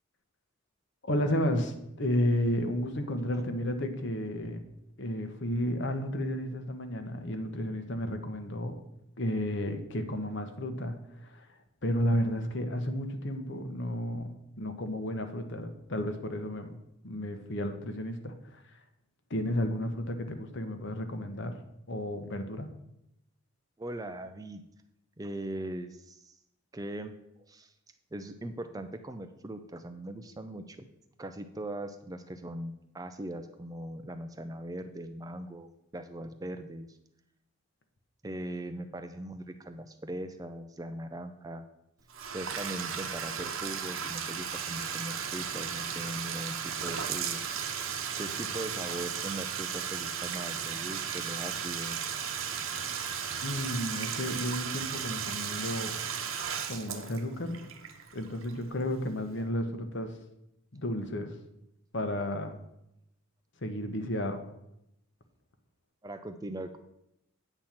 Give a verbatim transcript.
Hola Sebas, Eh, un gusto encontrarte. Mírate que eh, fui al nutricionista esta mañana y el nutricionista me recomendó que, que coma más fruta, pero la verdad es que hace mucho tiempo no, no como buena fruta, tal vez por eso me, me fui al nutricionista. ¿Tienes alguna fruta que te guste que me puedas recomendar o verdura? Hola David, es que es importante comer frutas, a mí me gustan mucho, casi todas las que son ácidas como la manzana verde, el mango, las uvas verdes, eh, me parecen muy ricas las fresas, la naranja, puedes también intentar hacer jugos si no te gusta como comer frutas, no sé, ningún tipo de jugo. ¿Qué tipo de sabor en las frutas te gusta más? ¿Lo dulce, lo ácido? Mm, es que hubo un tiempo que me comí como mucha azúcar, entonces yo creo que más bien las frutas dulces para seguir viciado. Para continuar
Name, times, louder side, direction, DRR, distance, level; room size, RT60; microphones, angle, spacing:
voice 1, 1.0-4.6 5.0-8.8 9.2-11.5 11.8-16.8 17.0-18.6 19.3-21.6 21.9-22.7 53.4-55.9 56.7-57.6 58.1-60.1 60.7-61.3 61.9-62.5 63.6-64.4, left 1 dB, 55° left, 7 dB, 1.0 m, -32 dB
voice 2, 23.8-24.6 25.2-26.4 26.7-27.1 27.5-27.7 28.1-30.9 31.2-37.0 38.2-41.6 42.3-47.4 48.2-52.0 66.0-66.8, right 1 dB, 15° right, 8 dB, 0.4 m, -40 dB
Bathtub (filling or washing), 42.1-58.8, right 7 dB, 65° right, 0.9 m, -35 dB
9.0 x 4.3 x 7.3 m, 0.83 s
head